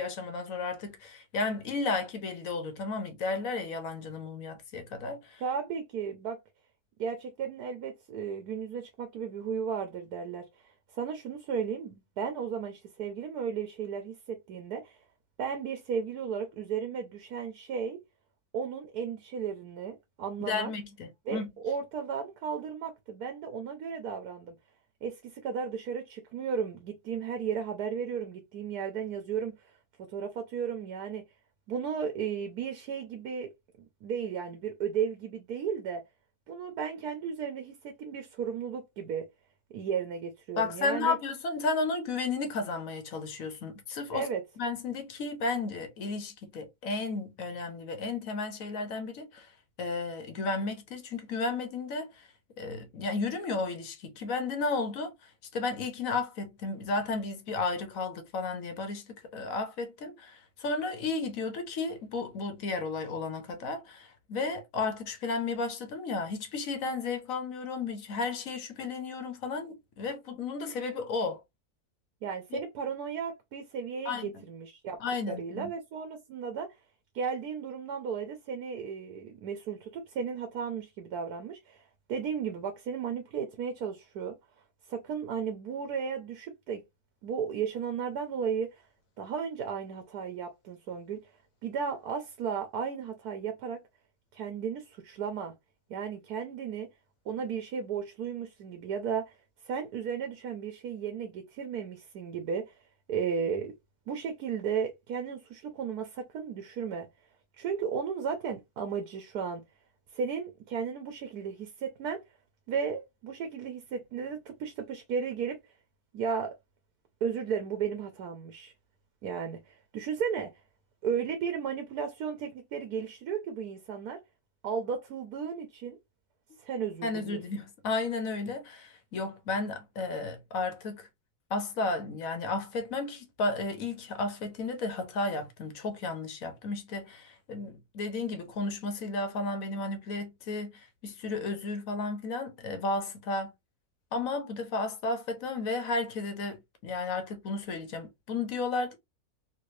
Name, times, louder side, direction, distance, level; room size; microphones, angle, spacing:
voice 1, 0.0-5.4 20.5-21.5 40.6-44.3 44.6-49.5 49.8-52.1 52.6-55.1 55.5-71.4 72.5-72.6 74.0-74.4 75.0-75.7 127.0-131.1 131.5-143.5 144.1-149.0, left 3 dB, 65° left, 1.1 m, -33 dB
voice 2, 5.4-6.4 7.0-15.0 15.4-18.0 18.5-20.7 21.3-24.5 25.0-29.6 30.1-31.2 31.7-33.5 34.0-36.0 36.5-39.3 39.7-41.2 44.1-44.4 72.2-75.0 75.3-76.7 77.1-81.8 82.1-84.4 84.9-86.8 87.2-88.8 89.2-91.2 91.6-93.8 94.3-95.5 95.9-96.9 97.3-99.3 99.6-102.7 103.1-103.7 104.1-107.1 107.6-109.6 110.1-112.2 112.7-115.6 116.1-116.5 117.2-118.7 119.2-120.5 121.0-124.2 124.6-126.0 126.6-127.4, right 7 dB, 90° right, 1.3 m, -34 dB
3.2 x 3.1 x 2.6 m
omnidirectional pair, 1.6 m